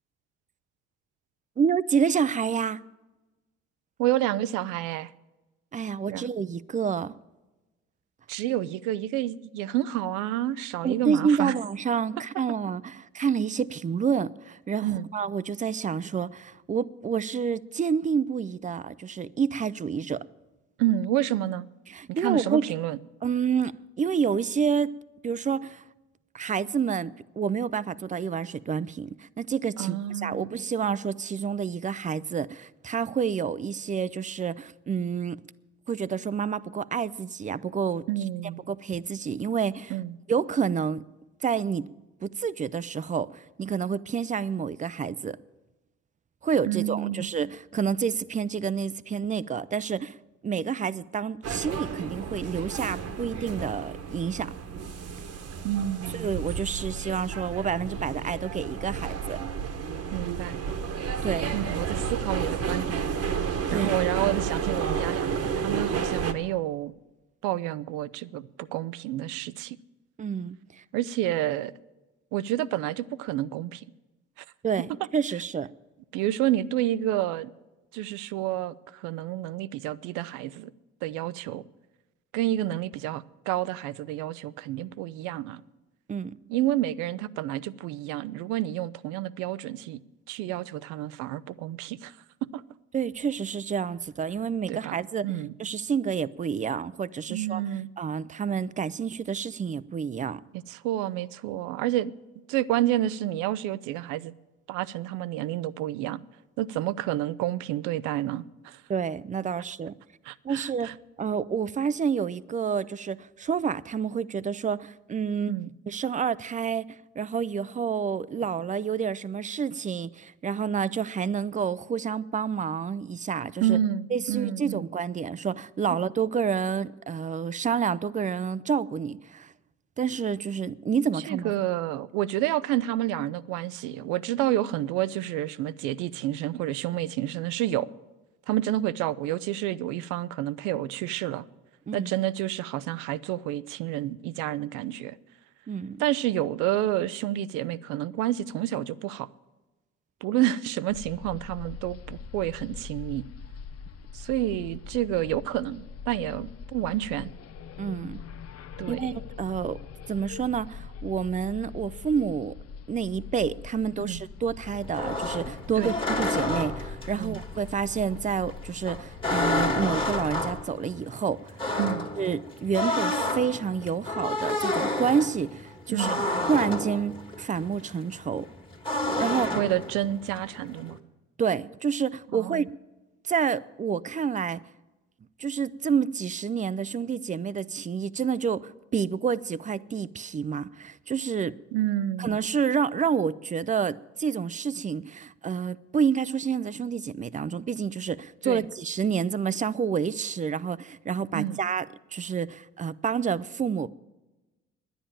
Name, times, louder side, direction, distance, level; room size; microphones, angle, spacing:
voice 1, 1.6-2.8 5.7-7.1 10.8-20.2 21.9-22.7 23.2-24.9 25.2-25.8 26.3-35.4 35.9-38.1 38.7-40.0 40.3-41.0 41.4-41.9 42.2-45.4 46.4-50.2 50.4-54.5 56.1-59.4 61.2-61.5 63.7-63.9 70.2-70.8 74.6-75.7 86.1-86.4 92.9-95.3 95.6-97.6 98.0-100.4 108.9-110.0 110.4-115.6 115.9-116.9 117.2-123.8 124.1-129.5 130.0-131.5 141.9-142.1 145.7-146.0 157.8-158.2 158.9-159.8 160.1-162.6 162.9-171.5 172.2-176.2 176.5-177.1 177.4-178.5 179.2-179.6 181.4-182.6 183.2-184.6 185.4-191.6 192.2-203.9, right 7 dB, 25° right, 0.5 m, -28 dB
voice 2, 4.0-5.1 6.1-6.3 8.3-11.5 14.8-15.1 20.8-21.7 22.1-23.0 29.8-30.5 38.1-38.6 39.9-40.1 46.7-47.3 55.6-56.3 60.1-60.6 61.5-63.1 63.7-66.9 67.4-69.8 70.9-71.7 72.3-73.8 76.1-77.5 77.9-80.7 81.0-81.6 82.3-85.6 86.5-90.0 90.3-92.1 92.4-92.6 94.7-95.0 95.2-95.5 97.3-97.9 100.7-102.1 102.5-104.3 104.7-106.2 106.6-108.8 110.3-110.9 115.5-115.7 123.6-124.9 131.3-137.9 138.5-141.5 141.9-145.2 146.0-149.3 150.2-153.2 154.1-157.3 158.8-159.1 164.1-164.2 165.8-165.9 167.2-167.4 171.8-172.1 175.9-176.2 179.5-181.0 182.3-182.7 191.7-192.4 198.4-198.6 201.3-201.6, right 14 dB, 80° right, 0.5 m, -29 dB
sound 1, 51.4-66.3, right 7 dB, 55° right, 1.2 m, -31 dB
sound 2, 150.9-170.6, left 6 dB, 50° left, 0.7 m, -43 dB
sound 3, 164.6-181.0, left 1 dB, 15° left, 1.9 m, -31 dB
10.0 x 10.0 x 8.8 m
supercardioid pair, 65°, 30 cm